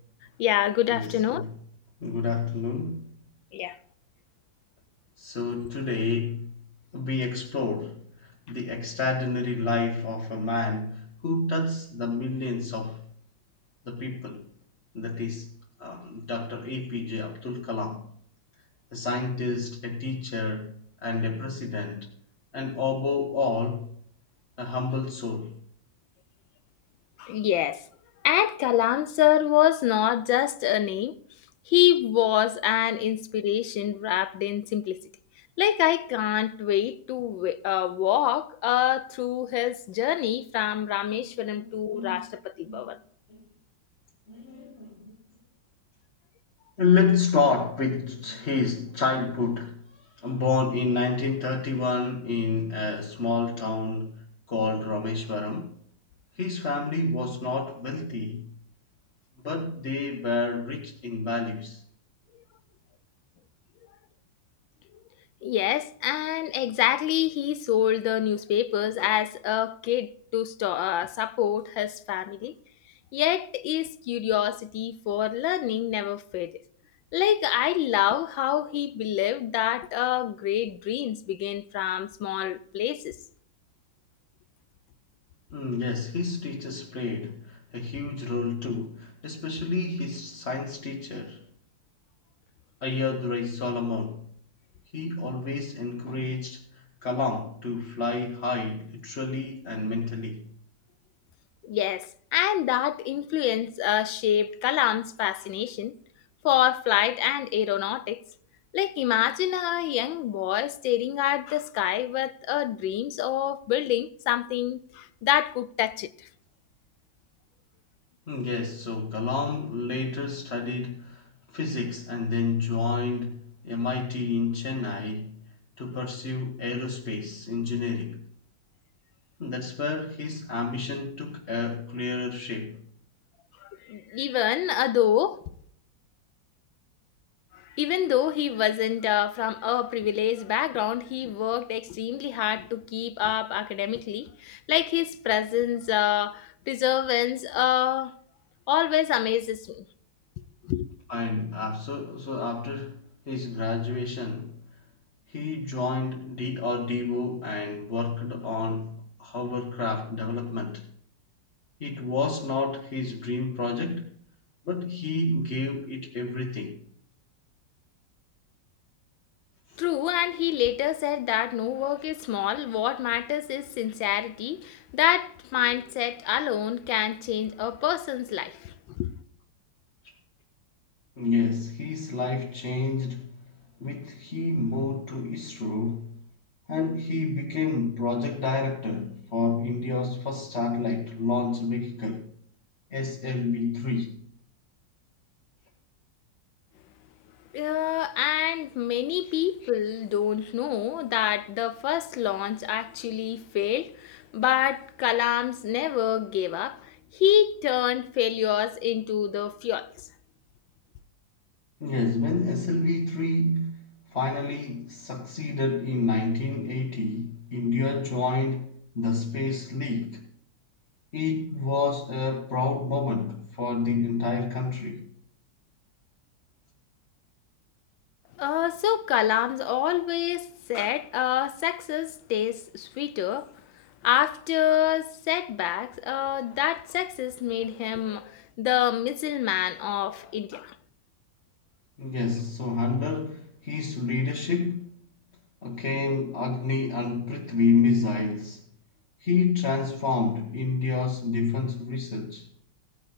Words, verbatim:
Yeah, good Yes, afternoon. uh, good afternoon. Yeah. So, today we explore the extraordinary life of a man who touched the millions of the people. That is um, Doctor A P J Abdul Kalam, a scientist, a teacher, and a president, and above all, a humble soul. Yes. And Kalam sir was not just a name, he was an inspiration wrapped in simplicity. Like, I can't wait to wa- uh, walk uh, through his journey from Rameshwaram to Rashtrapati Bhavan. Let's start with his childhood. Born in nineteen thirty-one in a small town called Rameshwaram, his family was not wealthy, but they were rich in values. Yes, and exactly he sold the newspapers as a kid to sto- uh, support his family. Yet his curiosity for learning never faded. Like, I love how he believed that uh, great dreams begin from small places. Mm, yes, his teachers played a huge role too, especially his science teacher, Ayyadurai Solomon. He always encouraged Kalam to fly high, literally and mentally. Yes, and that influence uh, shaped Kalam's fascination for flight and aeronautics. Like, imagine a young boy staring at the sky with uh, dreams of building something that could touch it. Mm, Yes, so Kalam later studied physics and then joined M I T in Chennai to pursue aerospace engineering. That's where his ambition took a clearer shape. Even uh, though, even though he wasn't uh, from a privileged background, he worked extremely hard to keep up academically. Like, his presence, uh, perseverance, uh, always amazes me. And after, so after his graduation, he joined D R D O and worked on hovercraft development. It was not his dream project, but he gave it everything. True, and he later said that no work is small, what matters is sincerity. That mindset alone can change a person's life. Yes, his life changed with he moved to ISRO and he became project director for India's first satellite launch vehicle S L V three. Uh, and many people don't know that the first launch actually failed, but Kalams never gave up. He turned failures into the fuels. Yes, when S L V three finally succeeded in nineteen eighty, India joined the Space League. It was a proud moment for the entire country. Uh, so Kalams always said uh, success tastes sweeter after setbacks. Uh, that success made him the missile man of India. Yes, so under his leadership came Agni and Prithvi missiles. He transformed India's defense research.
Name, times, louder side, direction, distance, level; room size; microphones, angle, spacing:
voice 1, 0.4-1.4 3.5-3.8 27.2-27.8 28.2-31.2 31.7-35.0 35.6-43.0 65.4-72.5 73.1-76.5 77.1-83.2 101.6-105.9 106.4-108.2 108.7-116.1 133.6-135.4 137.5-148.1 148.7-149.9 150.6-150.9 169.8-179.1 197.5-209.9 228.4-233.5 234.0-240.7, left 13 dB, 85° left, 1.4 m, -26 dB
voice 2, 0.9-1.5 2.0-3.1 5.2-6.5 6.9-13.0 13.9-14.4 14.9-15.5 15.8-18.0 18.9-20.7 21.0-22.1 22.5-23.9 24.6-25.5 41.1-41.2 41.5-42.2 42.7-42.9 43.3-43.4 44.3-45.1 46.8-49.7 50.2-54.1 54.5-55.7 56.3-58.4 59.4-61.8 85.5-91.4 92.8-94.2 94.9-100.4 118.3-123.4 123.6-125.4 125.8-128.2 129.4-132.8 151.1-153.0 153.3-154.5 155.3-160.8 161.8-164.1 164.6-166.8 181.2-183.4 183.8-186.1 186.7-192.3 192.9-194.2 211.8-220.2 221.1-225.1 242.0-244.9 245.6-248.6 249.2-252.5, left 4 dB, 40° left, 1.4 m, -29 dB
16.5 x 9.6 x 4.1 m
omnidirectional pair, 2.0 m